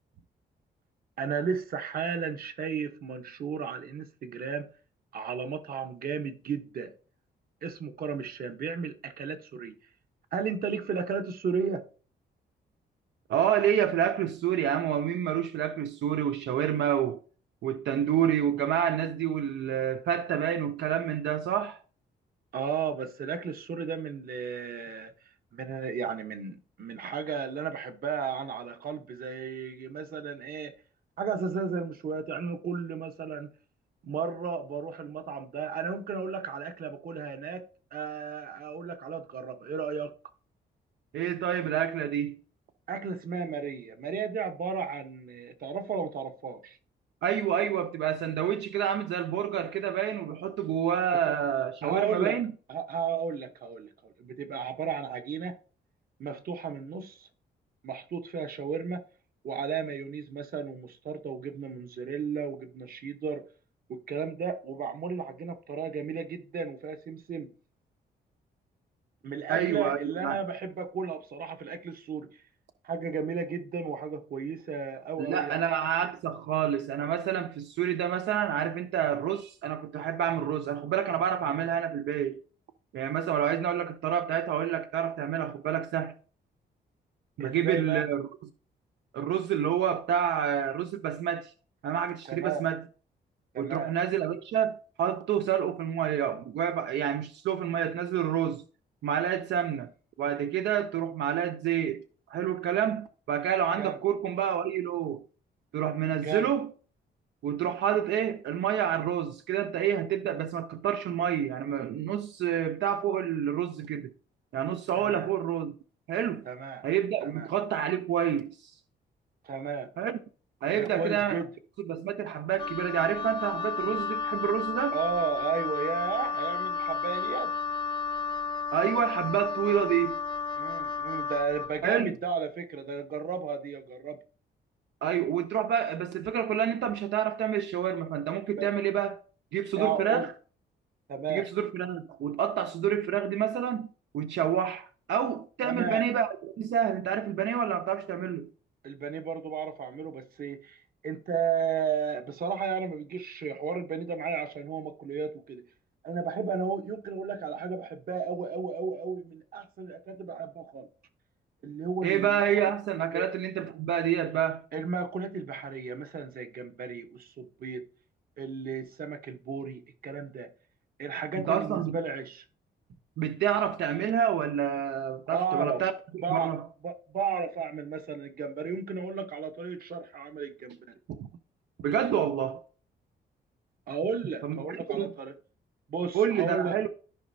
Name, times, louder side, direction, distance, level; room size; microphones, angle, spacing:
voice 1, 1.2-4.7 5.1-6.9 7.6-9.8 10.3-11.9 22.5-25.1 25.5-30.7 31.2-33.5 34.0-37.6 37.9-40.1 42.9-46.8 51.2-51.3 51.8-52.4 52.7-55.5 56.2-57.3 57.8-59.0 59.4-63.4 63.9-67.5 69.2-72.3 72.8-75.6 87.4-88.0 92.3-92.6 93.5-93.9 103.8-104.0 106.2-106.5 115.0-115.3 116.4-116.9 117.2-117.5 119.4-119.9 120.8-121.5 124.9-127.5 130.6-134.2 138.6-138.7 139.8-140.3 141.1-141.5 145.6-146.0 148.8-155.6 156.0-160.9 161.6-162.5 163.1-163.3 164.7-167.8 168.4-170.5 171.0-172.4 175.3-175.8 176.2-176.5 176.8-181.0 183.9-185.3 185.9-186.8, right 6 dB, 55° right, 1.0 m, -34 dB
voice 2, 13.3-17.2 17.6-21.8 41.1-42.4 47.2-52.5 69.5-70.4 75.2-82.4 82.9-86.2 87.4-88.3 89.1-91.5 91.8-92.8 93.6-98.6 99.0-99.9 100.2-102.0 102.3-105.2 105.7-106.7 107.4-114.1 114.5-115.7 116.1-116.4 116.8-118.7 120.0-120.2 120.6-121.4 121.9-125.0 128.7-130.2 131.8-132.2 135.0-139.2 139.5-140.3 141.3-143.9 144.1-148.5 162.0-164.6 171.4-172.0 173.2-175.9 176.3-176.6 181.1-181.2 181.8-182.6 184.4-185.1 186.1-186.9, right 10 dB, 85° right, 0.5 m, -28 dB
Wind instrument woodwind instrument, 122.6-131.7, left 5 dB, 30° left, 0.7 m, -33 dB
13.5 x 5.2 x 2.7 m
wide cardioid pair, 165°, 18 cm